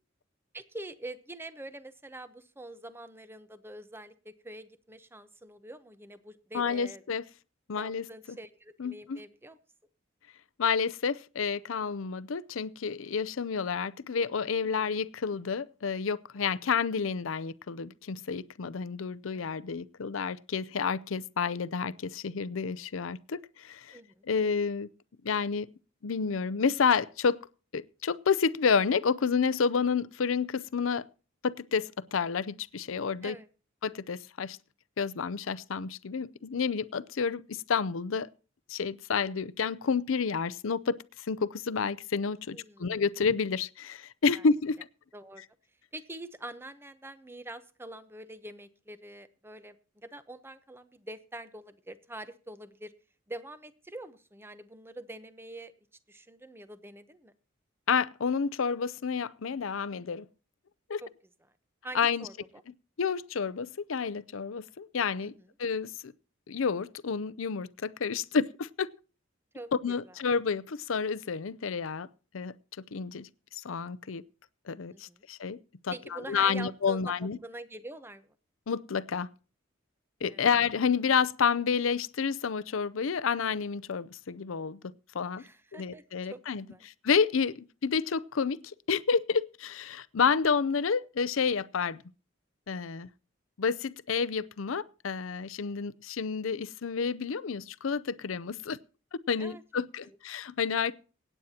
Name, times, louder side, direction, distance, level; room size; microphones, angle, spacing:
voice 1, 0.5-7.0 7.8-9.6 14.6-14.9 19.3-19.5 23.9-24.3 33.2-33.5 42.5-42.9 44.3-44.5 45.1-45.4 45.9-52.9 53.3-55.7 56.1-57.3 61.0-61.1 61.8-62.6 65.2-65.5 69.5-70.1 74.9-75.2 75.9-77.0 77.4-78.3 80.3-80.4 85.4-86.0 86.3-86.8 93.0-93.1 99.4-99.6 100.0-100.2, right 1 dB, 10° right, 0.9 m, -45 dB
voice 2, 6.5-7.3 7.7-8.1 8.8-9.2 10.6-24.0 24.3-24.9 25.2-25.7 26.0-27.4 27.7-31.0 31.4-33.3 33.8-34.6 35.0-38.3 38.7-41.0 41.3-44.8 57.9-60.2 60.9-61.0 61.9-62.3 63.0-65.3 65.6-66.1 66.5-68.9 69.8-72.1 72.3-72.5 72.9-74.2 74.7-75.6 75.8-77.4 78.7-79.3 80.2-84.8 85.1-85.4 85.7-86.6 87.0-88.6 88.9-92.0 92.7-93.1 93.6-98.8 99.3-100.9, left 5 dB, 85° left, 0.6 m, -30 dB
24.5 x 9.1 x 2.9 m
head